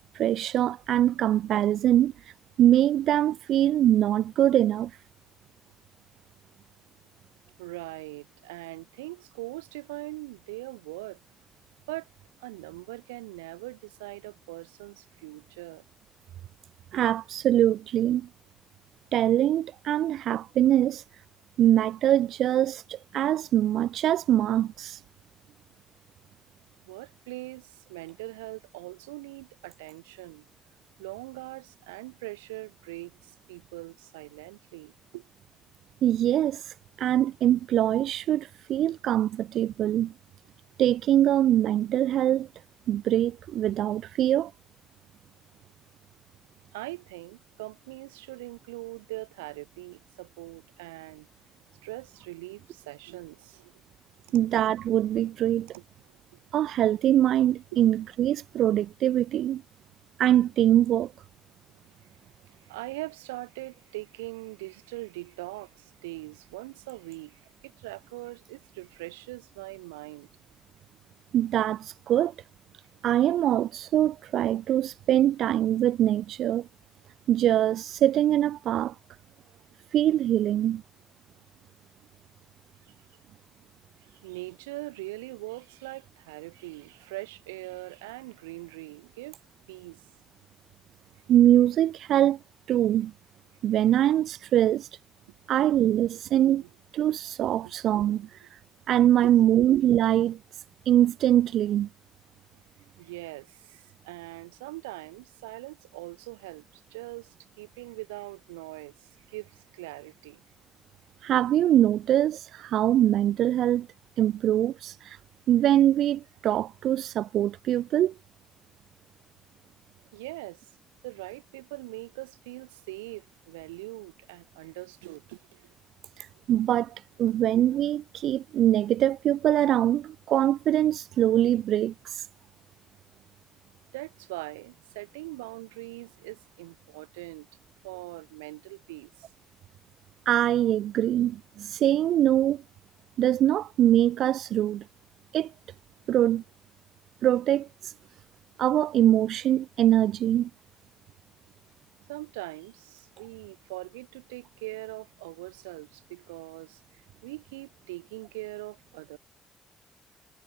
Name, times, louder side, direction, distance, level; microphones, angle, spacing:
voice 1, 0.1-5.0 16.9-18.3 19.1-21.2 21.6-25.0 36.0-40.1 40.8-42.5 42.9-44.5 54.3-55.7 56.5-59.6 60.2-61.1 71.3-72.3 73.0-76.7 77.3-78.9 79.9-80.8 91.3-92.4 92.7-93.1 93.6-94.9 95.5-96.6 96.9-98.6 98.9-101.9 111.2-113.9 114.2-115.2 115.5-118.1 126.2-132.3 140.3-142.6 143.2-144.8 145.3-145.5 146.1-146.4 147.2-147.9 148.6-150.5, right 12 dB, 60° right, 2.1 m, -23 dB
voice 2, 7.6-11.2 11.9-12.1 12.4-15.8 26.8-30.4 31.0-35.3 46.7-51.3 51.8-53.7 54.3-54.4 55.7-55.8 56.1-56.2 62.0-62.2 62.6-70.3 82.9-83.0 84.1-89.4 89.7-90.0 96.6-96.7 97.6-97.7 99.2-99.7 103.0-110.4 120.1-120.6 121.0-125.7 133.9-137.5 137.8-139.3 152.1-159.2, right 21 dB, 75° right, 4.0 m, -41 dB
figure-of-eight pair, 40°, 0 cm